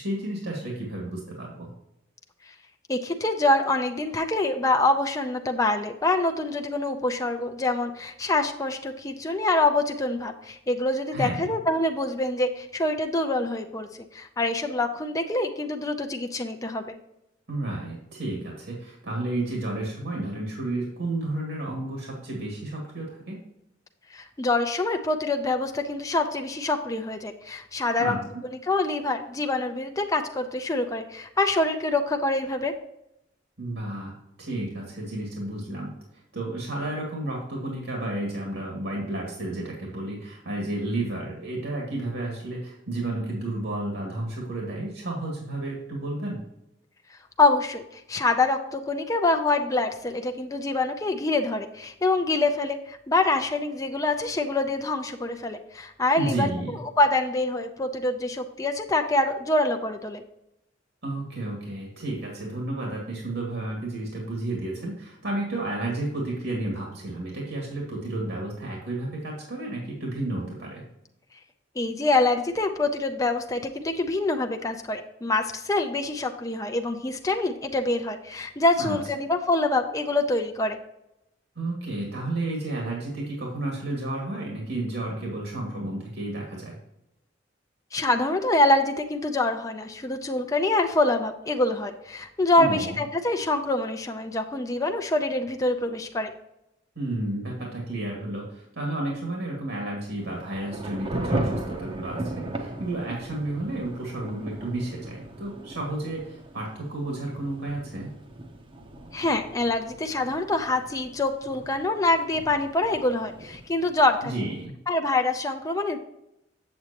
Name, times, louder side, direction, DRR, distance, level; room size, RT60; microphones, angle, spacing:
voice 1, 0.0-1.7 11.1-11.5 17.5-23.4 28.0-28.2 33.6-35.9 36.3-46.4 56.2-56.8 61.0-70.8 78.8-79.0 81.6-86.8 92.6-92.9 97.0-108.1 114.2-114.7, right 2 dB, 80° right, -2 dB, 2.2 m, -32 dB
voice 2, 2.9-13.9 14.1-16.9 24.1-28.1 28.7-32.7 47.4-56.5 57.0-60.2 71.8-80.8 87.9-96.3 109.1-114.5 114.9-116.0, left 2 dB, 20° left, 4 dB, 0.5 m, -25 dB
Thunder / Rain, 100.2-114.6, right 1 dB, 30° right, 0.8 m, -37 dB
7.9 x 7.8 x 2.9 m, 0.84 s
head